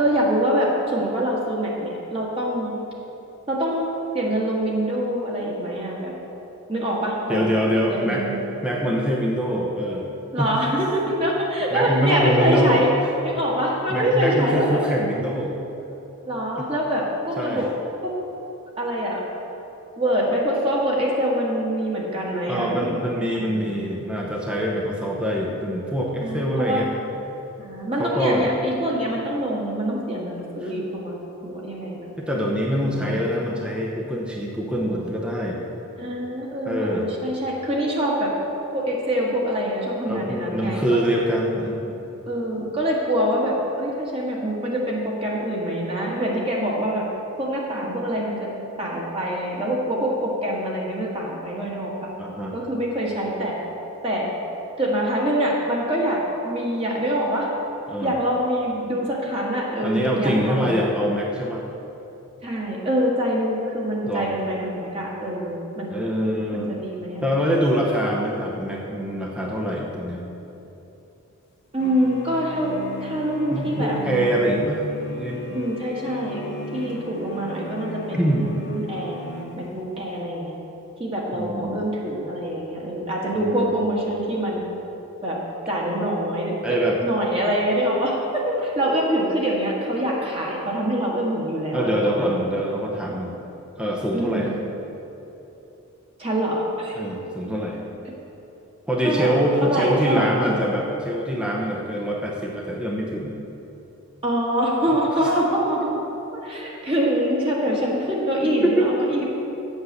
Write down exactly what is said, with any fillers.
เอออยากรู้ว่าแบบสมมติว่าเราซื้อ Mac เนี่ยเราต้องเราต้องเปลี่ยนเงินลง Windows อะไรอีกไหมอะแบบนึกออกปะเดี๋ยวเดี๋ยวเดี๋ยวแม็กแม็กมันไม่ใช่วินโดว์เออหรอแม็กมันไม่ใช่วินโดว์ใช้นึกออกปะมันไม่เคยใช้คู่แข่งวินโดว์หรอแล้วแบบพวกระบบอะไรอะ Word Microsoft Word Excel มันมีเหมือนกันไหมอ๋อมันมันมีมันมีน่าจะใช้ Microsoft ได้เป็นพวก Excel อะไรเงี้ยมันต้องเนี่ยเนี่ยไอ้พวกเนี้ยมันต้องลงมันต้องเสียเงินซื้อประมาณหรือว่ายังไงแต่เดี๋ยวนี้ไม่ต้องใช้แล้วนะมันใช้ Google Sheet Google Word ก็ได้เออใช่ใช่คือนี่ชอบแบบพวก Excel พวกอะไรชอบทำงานในนั้นไงมันคือเรียกกันเออก็เลยกลัวว่าแบบเฮ้ยถ้าใช้แบบมันจะเป็นโปรแกรมอื่นไหมนะแบบที่แกบอกว่าแบบพวกหน้าต่างพวกอะไรมันจะต่างไปแล้วพวกพวกโปรแกรมอะไรนี่มันต่างไปด้วยเนาะก็คือไม่เคยใช้แต่แต่เกิดมาครั้งนึงอ่ะมันก็อยากมีอยากได้บอกว่าอยากลองมีดูสักครั้งอ่ะอันนี้เอาจริงใช่ไหมอยากเอาแม็กใช่ไหมใช่เออใจคือมันใจมันไปมันกะเออมันมันจะดีไหมแต่เราได้ดูราคาไหมครับแม็กราคาเท่าไหร่ตรงนี้อืมก็ถ้าถ้ารุ่นที่แบบแอร์อะไรอืมใช่ใช่ที่ถูกลงมาหน่อยก็น่าจะเป็นรุ่นแอร์เป็นรุ่นแอร์อะไรที่แบบเราเริ่มถืออะไรอย่างเงี้ยอาจจะดูพวกโปรโมชั่นที่มันแบบจ่ายน้อยแบบหน่อยอะไรไม่ได้หรอว่าเราเอื้อมถึงคือเดี๋ยวนี้เขาอยากขายเขาทำให้เราเอื้อมถึงอยู่แล้วเดี๋ยวเดี๋ยวก่อนเดี๋ยวเรามาถามเออสูงเท่าไหร่ชั้นเหรอสูงเท่าไหร่พอดีเชลเชลที่ร้านมันจะแบบเชลที่ร้านมันเกินร้อยแปดสิบอาจจะเอื้อมไม่ถึงอ๋อถึงชั้นเดี๋ยวชั้นขึ้นก็อีกเนาะอีก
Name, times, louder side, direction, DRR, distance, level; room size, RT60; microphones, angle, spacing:
voice 1, 0.0-2.7 3.5-3.9 4.1-6.1 6.7-7.4 7.9-8.4 8.7-8.9 10.3-12.9 13.2-14.8 16.2-17.7 18.0-18.1 18.8-19.3 20.0-23.7 25.0-25.1 26.2-26.9 27.6-31.1 31.4-32.1 32.8-33.3 34.7-35.0 36.0-38.3 38.7-41.0 42.3-47.1 47.4-48.5 48.8-52.1 52.5-53.6 54.0-54.3 54.8-57.5 58.0-60.9 62.4-66.0 66.5-67.3 71.7-74.0 75.5-76.4 76.7-79.2 79.6-80.5 81.0-84.7 85.2-85.4 85.7-92.4 94.1-94.6 96.2-96.9 99.0-99.3 99.6-100.6 104.2-106.0 106.3-109.3, equal, 25° right, -4 dB, 1.6 m, -25 dB
voice 2, 7.3-8.2 8.6-10.1 10.4-10.5 11.7-12.8 13.9-15.5 16.6-16.7 17.4-17.6 22.5-26.9 28.0-28.5 32.2-35.6 36.7-37.1 40.1-42.0 52.2-52.5 57.9-58.1 59.8-61.6 64.1-64.3 65.9-66.9 67.2-70.2 73.5-74.8 75.1-75.4 78.1-78.5 81.3-81.8 83.3-83.8 86.6-87.0 91.7-93.4 93.8-94.5 97.0-97.8 98.9-103.4 108.4-108.9, equal, 5° right, -3 dB, 0.8 m, -24 dB
sound 1, 71.8-80.1, left 1 dB, 55° left, 1.0 m, -36 dB
8.0 x 6.6 x 8.0 m, 3.0 s
head